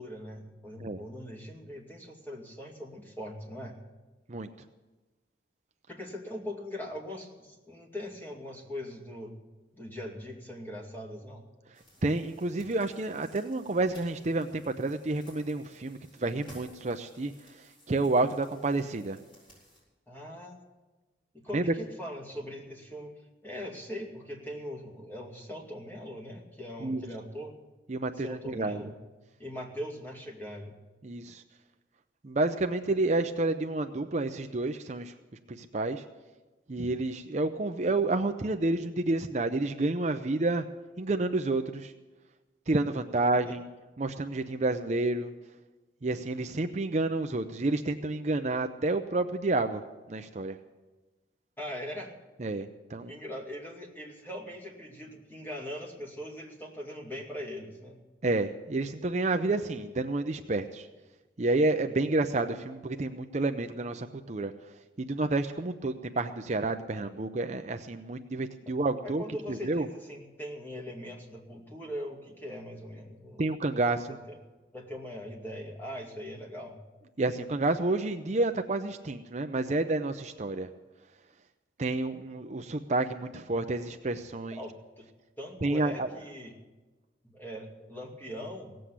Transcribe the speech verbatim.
né? O, é. o nordestino ele tem suas tradições, são muito fortes, não é? Muito. Porque você tem um pouco algumas, não tem assim algumas coisas do, do dia a dia que são engraçadas, não? Tem, inclusive, eu acho que até numa conversa que a gente teve há um tempo atrás, eu te recomendei um filme que tu vai rir muito se tu assistir, que é o Alto da Compadecida. Ah, e como é que fala sobre esse filme? É, eu sei, porque tem o, é o Selton Mello, né? Que é um, aquele ator. E o Matheus Nascigalo. E Matheus Nascigalo. Isso. Basicamente, ele é a história de uma dupla, esses dois, que são os, os principais, e eles, é, o, é a rotina deles no dia da cidade. Eles ganham a vida enganando os outros, tirando vantagem, mostrando um jeitinho brasileiro, e assim, eles sempre enganam os outros, e eles tentam enganar até o próprio diabo na história. Ah, é? É, então... Eles, eles realmente acreditam que enganando as pessoas, eles estão fazendo bem para eles, né? É, eles tentam ganhar a vida assim, dando uma de espertos. E aí é, é bem engraçado o filme, porque tem muito elemento da nossa cultura. E do Nordeste como um todo, tem parte do Ceará, de Pernambuco, é, é assim, muito divertido. E o autor que escreveu... Diz, assim, tem elementos da cultura, o que, que é, mais ou menos? Tem o cangaço. Para ter uma ideia. Ah, isso aí é legal. E assim, o cangaço hoje em dia está quase extinto, né? Mas é da nossa história. Tem um, o sotaque muito forte, as expressões. Tanto tem é a... que é, Lampião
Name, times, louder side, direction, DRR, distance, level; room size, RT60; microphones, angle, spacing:
voice 1, 0.0-3.8 5.9-9.3 9.7-11.5 20.1-20.6 21.3-23.1 23.4-27.5 28.2-28.9 29.4-30.8 43.3-43.5 51.6-52.1 52.5-52.6 53.1-58.0 68.6-68.7 69.0-73.4 74.3-74.4 74.7-76.8 84.5-85.1 85.4-86.6 87.2-88.8, equal, 10° left, -1 dB, 2.4 m, -41 dB
sound 1, 11.7-19.8, equal, 30° left, 6.9 m, -57 dB
voice 2, 12.0-19.2 21.5-21.7 26.8-27.0 27.9-28.8 31.0-31.4 32.2-35.1 35.5-36.0 36.7-40.6 41.0-41.9 42.7-43.6 44.0-45.3 46.0-50.6 52.4-53.1 58.2-60.9 61.4-64.5 65.0-69.9 73.4-74.2 77.2-80.7 81.8-84.6 85.6-86.1, right 2 dB, 40° right, 7 dB, 0.6 m, -29 dB
17.5 x 7.7 x 10.0 m, 1.2 s
head